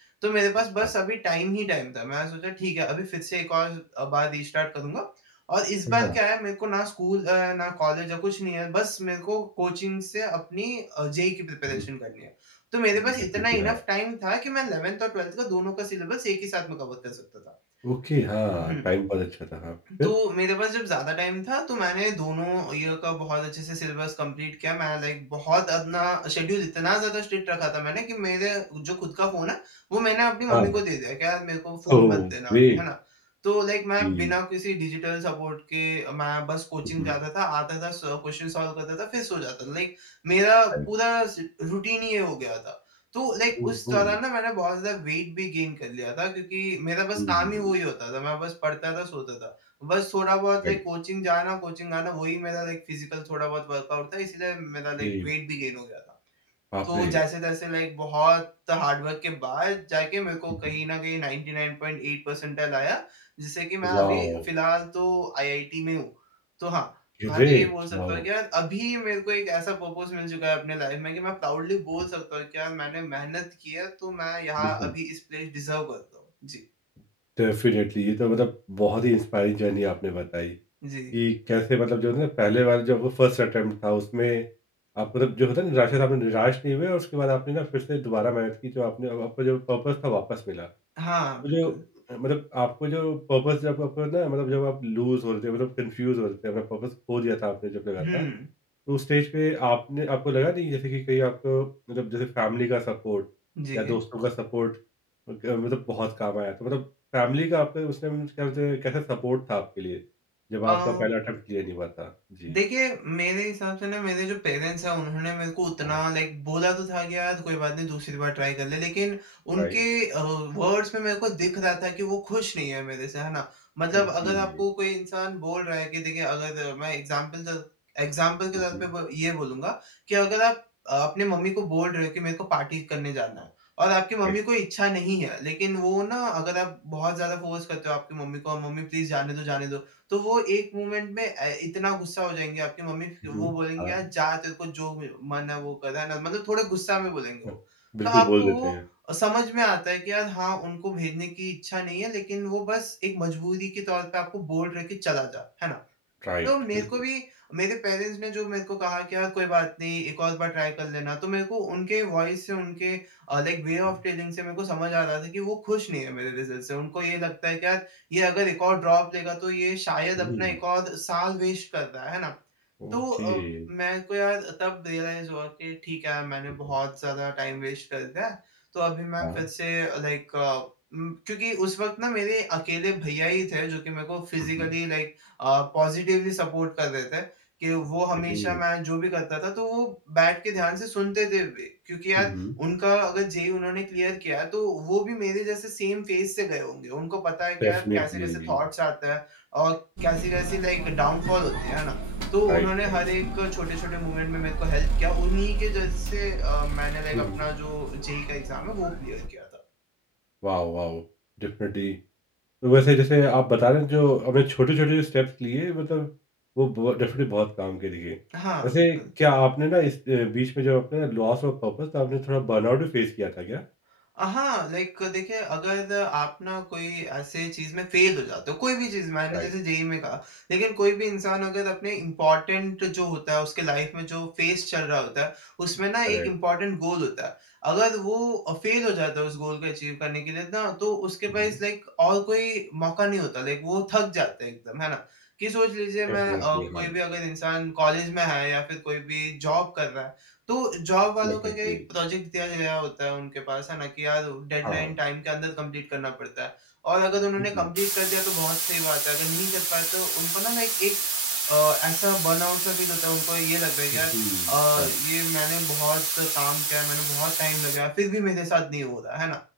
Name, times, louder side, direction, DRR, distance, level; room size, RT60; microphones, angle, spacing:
voice 1, 0.2-5.0 5.5-12.3 12.7-17.2 18.6-18.8 20.0-32.9 33.4-42.7 43.1-49.5 49.8-56.0 56.9-66.1 66.6-66.9 67.3-76.6 80.8-81.2 91.0-91.8 98.0-98.5 103.6-104.0 110.6-111.1 112.5-123.4 123.8-127.6 127.9-130.5 130.8-133.5 133.8-139.8 140.1-147.6 148.0-148.7 149.1-155.8 156.4-163.0 163.3-172.3 172.9-178.3 178.7-180.7 180.9-187.2 187.6-192.3 192.6-201.9 202.3-209.5 218.3-218.8 224.2-237.3 237.6-245.0 245.4-250.1 250.5-256.5 256.8-261.0 261.5-269.4, right 2 dB, 70° right, 1 dB, 1.3 m, -27 dB
voice 2, 17.8-20.1 30.5-30.8 31.9-32.8 34.0-34.3 37.0-37.1 40.7-40.8 43.6-44.1 47.1-47.7 50.6-50.8 55.0-55.3 56.7-57.2 63.8-64.4 67.2-68.2 74.6-74.9 77.4-80.5 81.1-84.4 85.0-90.7 91.4-91.7 92.1-98.3 98.9-103.2 103.7-104.7 105.3-106.8 107.1-110.0 110.5-112.1 112.4-112.6 115.8-116.0 119.6-119.8 123.9-124.6 128.7-128.8 134.2-134.3 143.2-143.5 143.8-144.0 147.4-147.5 147.9-148.8 156.2-156.5 170.2-170.6 172.8-173.7 179.2-179.4 184.4-184.7 188.3-188.6 192.2-192.5 197.6-198.6 202.5-203.0 207.1-207.5 210.4-211.0 211.4-212.0 212.6-216.1 216.6-218.2 218.6-223.6 229.3-229.5 236.0-236.3 241.4-241.6 246.1-246.9 251.2-251.3 251.6-251.8 254.6-254.9 257.5-257.6 264.1-264.9, left 1 dB, 5° left, 2 dB, 0.8 m, -25 dB
sound 1, 200.0-209.3, right 4 dB, 45° right, 1.1 m, -29 dB
sound 2, 257.8-267.8, right 4 dB, 85° right, 1.1 m, -27 dB
2.6 x 2.3 x 4.0 m, 0.28 s
supercardioid pair, 65°, 42 cm